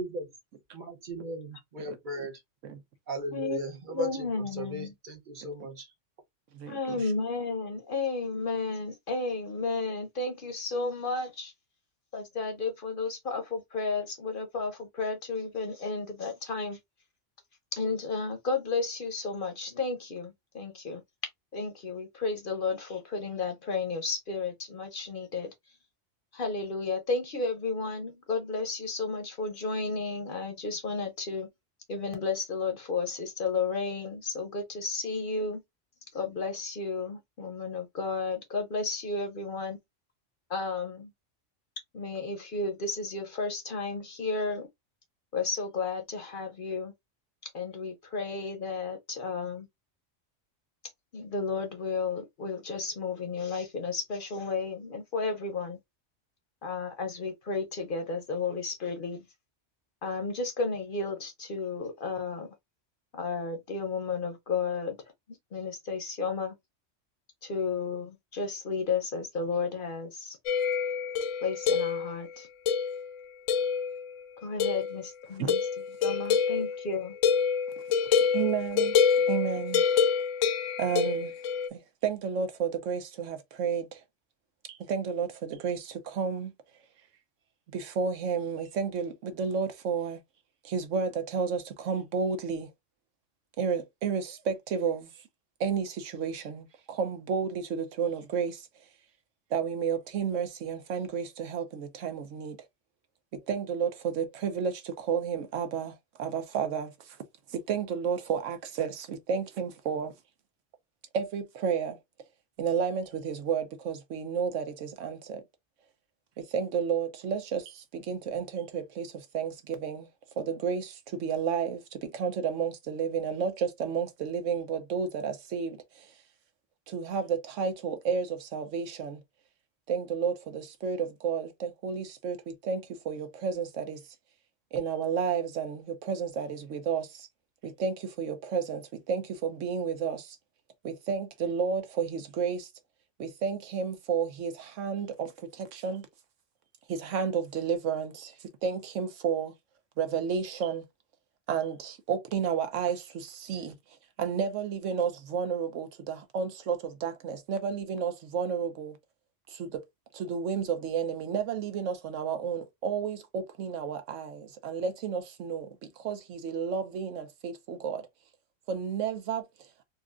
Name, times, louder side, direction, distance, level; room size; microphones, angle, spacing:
voice 1, 0.7-2.4 3.1-5.9, right 1 dB, 45° right, 1.0 m, -37 dB
voice 2, 3.9-4.9 6.7-11.5 12.1-16.8 17.7-21.0 21.5-25.5 26.3-31.5 31.9-35.6 36.1-39.8 40.5-41.1 41.9-44.7 45.3-46.9 47.5-49.7 51.1-55.8 56.6-59.2 60.0-62.5 63.1-65.0 65.5-66.6 67.4-70.4 71.4-72.5 74.4-75.6 76.0-77.1, left 4 dB, 50° left, 0.8 m, -32 dB
voice 3, 6.5-7.1 75.3-75.5 75.9-76.0 78.3-79.0 79.3-79.8 80.8-81.3 81.7-84.0 84.7-86.5 87.7-90.2 90.6-92.7 93.6-95.3 95.6-98.8 99.5-102.7 103.3-107.2 107.5-110.1 111.1-112.0 112.6-115.4 116.4-120.1 120.4-126.2 126.9-129.2 129.9-134.1 134.7-137.3 137.6-140.4 140.8-142.7 143.2-146.1 146.9-149.5 150.0-150.8 151.5-153.7 154.2-159.0 159.5-159.8 160.1-168.1 168.7-169.7, right 6 dB, 80° right, 1.1 m, -32 dB
sound 1, 70.5-72.2 72.7-73.1 73.5-74.1 74.6-75.0 75.5-81.7, left 6 dB, 90° left, 1.0 m, -26 dB
4.1 x 2.3 x 2.4 m
omnidirectional pair, 1.3 m